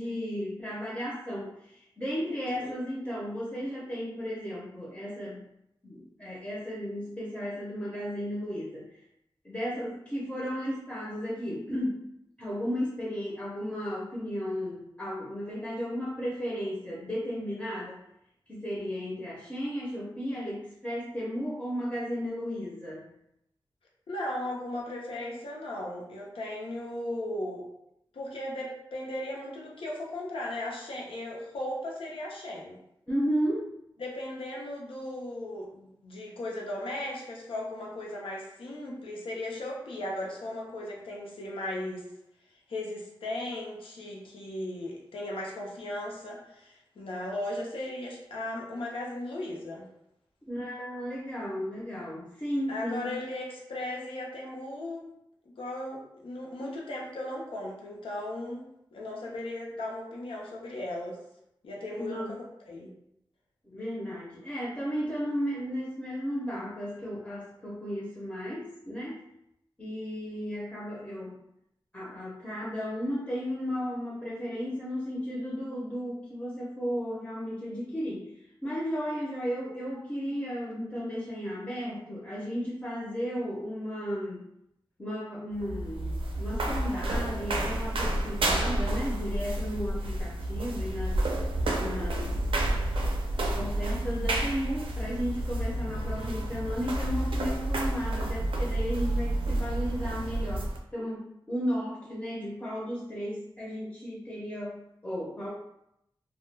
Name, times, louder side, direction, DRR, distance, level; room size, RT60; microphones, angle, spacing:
voice 1, 0.0-5.5 5.8-8.8 9.4-12.0 12.4-18.0 18.5-23.1 33.1-33.7 50.5-53.1 61.9-62.3 63.6-69.2 69.8-71.4 71.9-78.3 78.6-84.5 85.0-91.3 91.8-92.3 93.5-105.5, equal, 15° left, -6 dB, 0.5 m, -34 dB
voice 2, 24.1-27.7 28.1-32.8 34.0-42.1 42.7-49.9 52.7-55.1 55.6-61.2 61.6-62.9 96.2-96.5, left 1 dB, 90° left, -3 dB, 0.6 m, -37 dB
sound 1, 85.5-100.8, right 1 dB, 75° right, 0.4 m, -30 dB
2.2 x 2.1 x 3.1 m, 0.81 s
wide cardioid pair, 140°, 9 cm